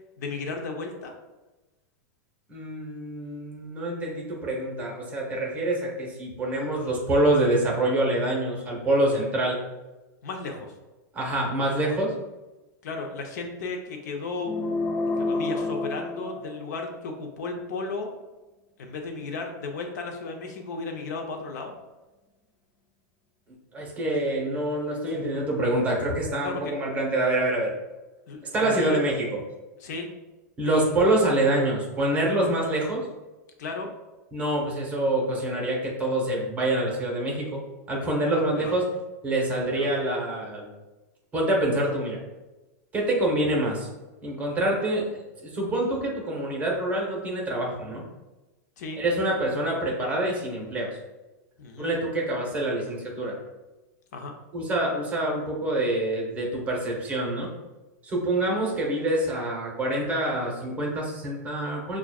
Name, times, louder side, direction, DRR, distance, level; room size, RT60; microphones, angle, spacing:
voice 1, 0.2-1.1 10.2-10.7 12.8-14.5 15.2-18.1 18.8-21.7 26.4-26.7 28.3-29.0 29.8-30.1 33.6-33.9 38.3-38.7 39.7-39.9 48.8-49.0 51.6-51.9 54.1-54.3, left 3 dB, 75° left, 3 dB, 0.7 m, -34 dB
voice 2, 2.5-9.6 11.1-12.1 23.7-27.7 28.5-29.4 30.6-33.0 34.3-37.6 37.9-38.8 39.2-40.6 41.3-42.2 42.9-43.9 44.2-48.0 49.0-51.0 51.8-53.4 54.5-57.5 58.0-62.0, right 1 dB, 15° right, -2 dB, 1.0 m, -26 dB
sound 1, 14.4-17.0, left 2 dB, 10° left, 0.3 m, -29 dB
5.8 x 2.4 x 2.3 m, 1.1 s
supercardioid pair, 145°, 9 cm